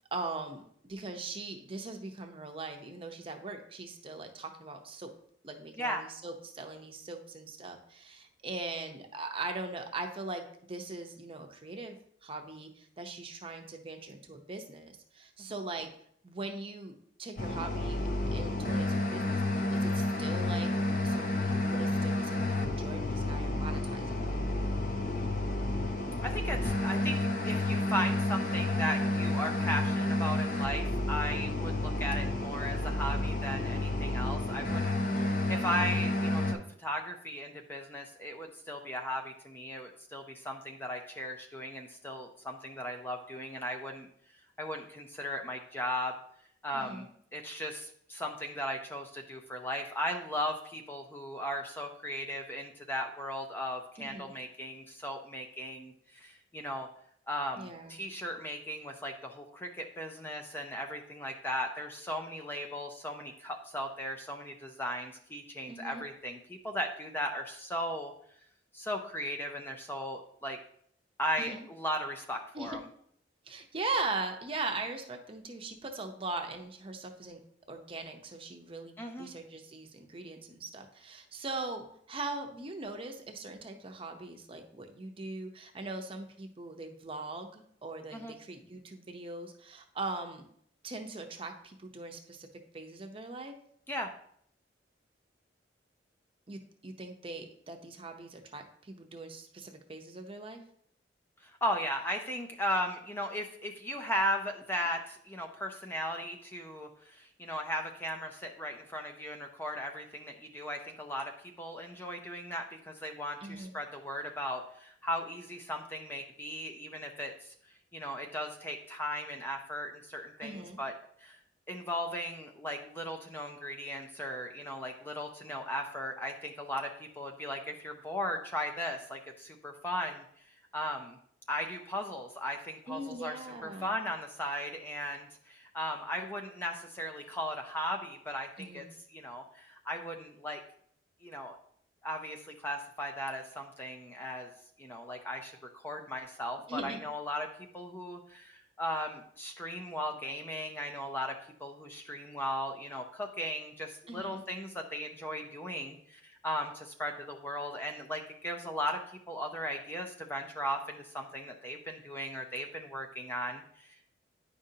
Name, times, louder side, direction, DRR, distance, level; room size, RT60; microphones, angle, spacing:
voice 1, 0.1-5.1 5.4-11.9 12.2-15.9 16.2-20.7 21.0-24.3 35.0-35.3 46.7-47.1 54.0-54.3 57.6-58.0 65.7-66.1 71.4-71.7 72.5-72.8 73.5-77.4 77.7-90.5 90.8-92.5 92.7-93.5 96.5-100.6 113.4-113.7 120.4-120.8 132.9-133.9 138.6-138.9 146.7-147.0 154.1-154.4, right 3 dB, 30° right, 5 dB, 0.7 m, -40 dB
sound 1, 17.4-36.5, left 2 dB, 50° left, 0.8 m, -30 dB
voice 2, 26.2-27.2 27.4-35.0 35.5-44.1 44.6-46.1 46.6-56.9 57.3-68.1 68.7-70.6 71.2-72.8 79.0-79.3 88.1-88.3 93.9-94.1 101.4-111.3 111.6-117.5 117.9-120.9 121.2-121.4 121.7-130.2 130.7-131.2 131.5-138.8 139.1-140.6 141.2-141.6 142.0-144.5 144.8-147.5 147.7-159.0 159.3-164.1, equal, 10° left, 3 dB, 0.5 m, -37 dB
9.5 x 5.1 x 2.8 m, 0.65 s
head